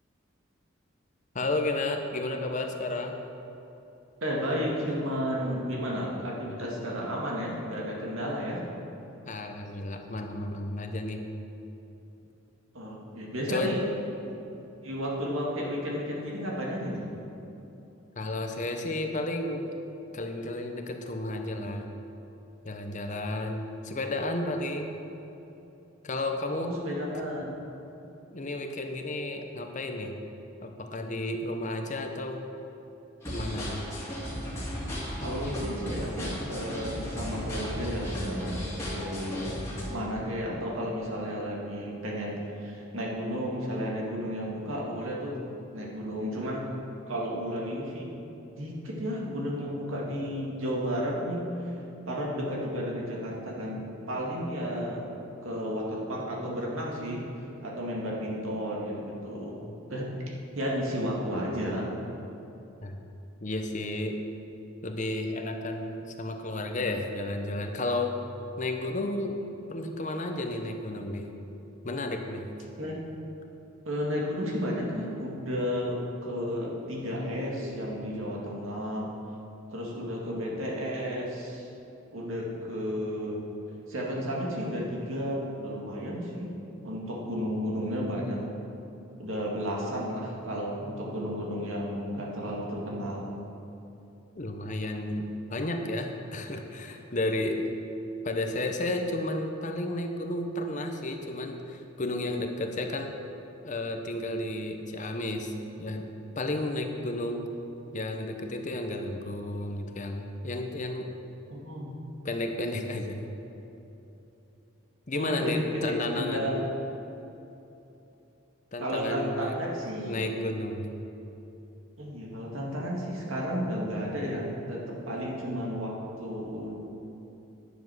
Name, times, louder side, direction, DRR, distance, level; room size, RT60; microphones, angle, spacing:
voice 1, 1.3-3.2 9.3-11.2 13.5-13.8 18.2-19.7 20.1-21.9 22.6-25.0 26.0-26.7 28.3-30.2 30.6-32.4 33.3-33.9 59.6-59.7 62.8-63.0 63.4-64.2 64.8-68.2 68.6-69.4 69.7-71.3 71.8-72.5 94.3-97.7 98.2-103.2 103.6-105.5 105.8-106.1 106.4-107.5 107.9-111.1 112.2-113.3 115.1-116.6 118.7-119.6 120.1-120.9, left 2 dB, 35° left, 4 dB, 0.8 m, -32 dB
voice 2, 4.2-8.6 12.7-13.8 14.2-14.3 14.8-17.0 26.6-27.5 35.2-39.5 39.9-45.4 45.7-46.6 47.1-48.1 48.6-51.4 52.1-55.0 55.4-57.2 57.6-59.5 59.9-60.1 60.5-61.9 72.8-73.0 73.8-79.1 79.7-81.7 82.1-83.4 83.9-86.5 86.8-88.4 89.2-93.3 111.5-111.9 115.1-116.5 118.8-120.2 122.0-126.8, equal, 75° right, -3 dB, 2.1 m, -32 dB
sound 1, 33.2-39.8, equal, 15° left, 2.5 m, -35 dB
10.0 x 7.3 x 6.3 m, 3.0 s
head